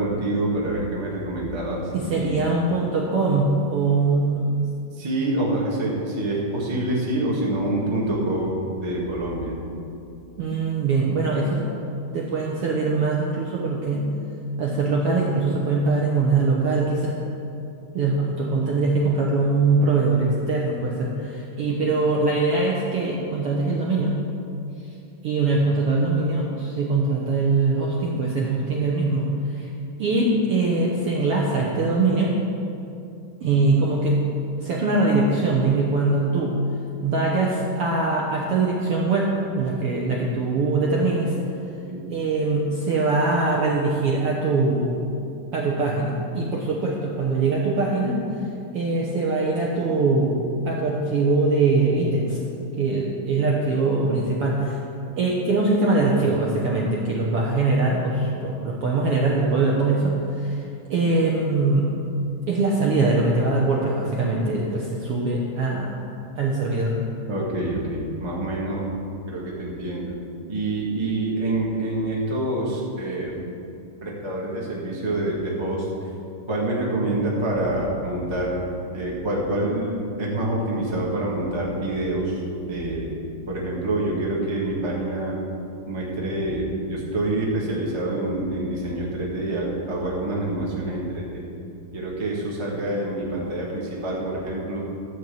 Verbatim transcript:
Contigo para ver qué me recomendabas. ¿Y sería un punto com o...? Sí, o, si, si es posible, sí, o si no, un punto co de Colombia. Mm, bien, bueno, esos te pueden servir más incluso porque al ser local incluso se pueden pagar en moneda local, quizás. Y los punto com tendrías que comprarlo a un proveedor externo, puede ser. Y, pero la idea es que contrates el dominio. Y una vez contratado el dominio, se contrata el hosting, puede ser el hosting el mismo. Y eh, se enlaza a este dominio y como que se hace una redirección de que cuando tú vayas a, a esta dirección web, la que, la que tú determines, eh, se va a redirigir a tu, a tu página. Y por supuesto, cuando llega a tu página, eh, se va a ir a tu, a tu archivo de index, que es el archivo principal. Eh, tiene un sistema de archivos básicamente que los va a generar, los, los podemos generar, los puedo ver con eso. Eh, es la salida de lo que te va a dar WordPress básicamente, después se sube a, al servidor. Ok, ok, más o menos creo que te entiendo. Y, y en, en estos eh, prestadores de servicio de, de host, ¿cuál me recomiendas para montar, eh, cuál, cuál es más optimizado para montar videos? Eh, por ejemplo, yo quiero que mi página muestre, yo estoy especializado en, en diseño tres D y hago algunas animaciones en tres D. Quiero que eso salga en mi pantalla principal, por ejemplo,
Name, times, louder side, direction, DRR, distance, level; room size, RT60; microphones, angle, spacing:
voice 1, 0.0-2.4 4.9-9.5 41.9-42.0 67.3-68.9 69.3-70.1 70.5-73.4 74.0-75.8 76.5-78.7 78.9-82.4 82.7-83.1 83.5-85.4 85.9-91.4 91.9-94.9, right 1 dB, 20° right, -4 dB, 0.8 m, -26 dB
voice 2, 1.9-4.5 10.4-11.6 12.1-14.1 14.6-17.2 17.9-24.2 25.2-29.7 30.0-32.3 33.4-34.2 34.6-36.5 37.0-39.3 39.5-41.3 42.1-44.9 45.5-48.2 48.7-50.4 50.6-52.4 52.8-54.8 55.2-60.6 60.9-61.9 62.5-65.9 66.3-66.9, right 3 dB, 65° right, -3 dB, 1.5 m, -22 dB
13.5 x 4.5 x 7.7 m, 2.6 s
omnidirectional pair, 3.7 m